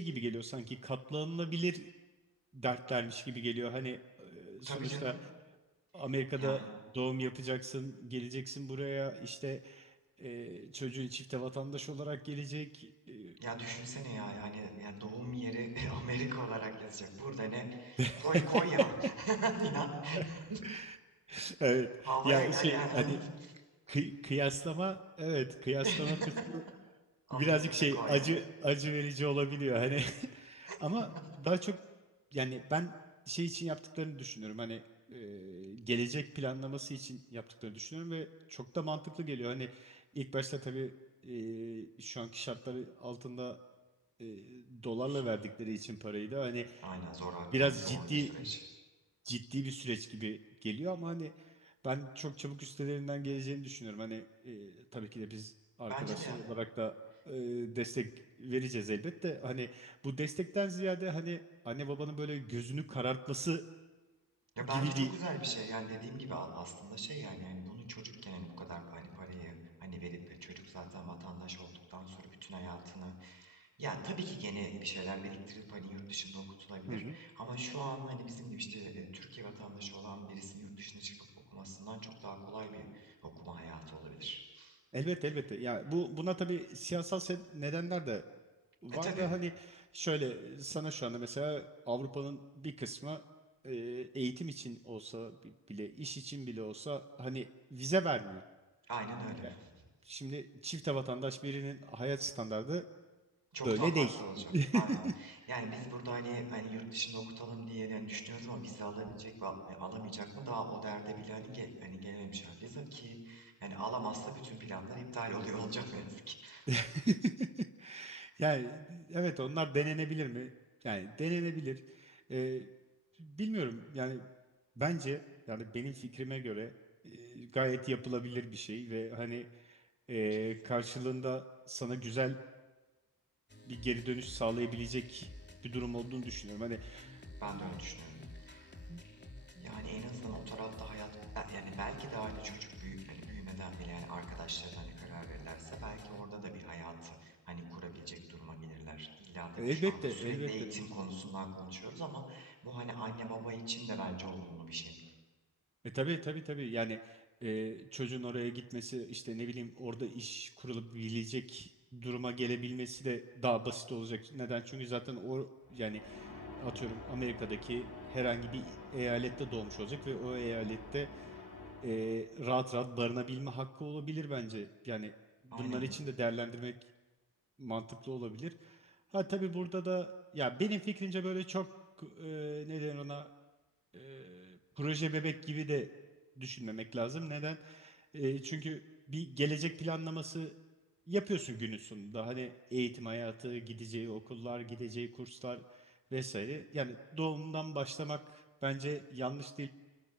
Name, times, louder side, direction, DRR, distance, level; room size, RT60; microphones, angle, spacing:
voice 1, 0.0-1.9 2.5-5.1 5.9-6.7 6.9-9.9 10.2-13.3 18.0-18.2 20.2-20.3 20.6-20.9 21.3-23.2 23.9-26.2 27.3-31.1 31.4-31.8 32.3-32.9 33.3-34.8 35.1-40.9 41.2-43.6 44.2-46.8 47.5-48.5 49.2-51.3 51.6-55.5 55.8-56.9 57.3-58.1 58.4-61.4 61.6-63.6 64.7-65.1 76.9-77.2 84.9-88.2 88.8-93.2 93.6-95.3 95.7-98.4 100.1-102.8 103.6-104.2 104.5-105.1 116.7-120.5 120.8-122.7 123.2-124.2 124.8-125.2 125.5-126.7 127.0-129.8 130.1-132.4 133.7-135.3 135.6-137.7 138.9-139.0 139.6-139.7 149.6-150.7 155.9-166.3 166.6-171.2 171.8-175.1 175.5-176.7 177.6-178.8 179.1-181.7 182.0-183.3 183.9-185.9 186.4-188.8 189.1-190.5 191.1-195.6 196.1-199.7, right 2 dB, 15° right, 7 dB, 1.3 m, -37 dB
voice 2, 4.6-5.2 6.3-6.7 13.4-20.6 22.0-23.2 25.8-26.5 27.3-28.2 30.7-30.8 45.0-45.2 46.8-48.6 55.8-56.4 64.6-69.5 69.8-81.1 81.5-84.8 88.9-89.3 98.9-99.7 103.5-116.7 130.6-130.7 137.4-138.7 139.6-141.1 141.3-155.1 175.5-175.9, right 3 dB, 70° right, 4 dB, 6.2 m, -41 dB
sound 1, 133.5-146.2, left 1 dB, 25° left, 3.4 m, -51 dB
sound 2, 165.6-172.5, left 3 dB, 75° left, 4.7 m, -48 dB
28.5 x 24.0 x 8.1 m, 1.2 s
wide cardioid pair, 65°, 39 cm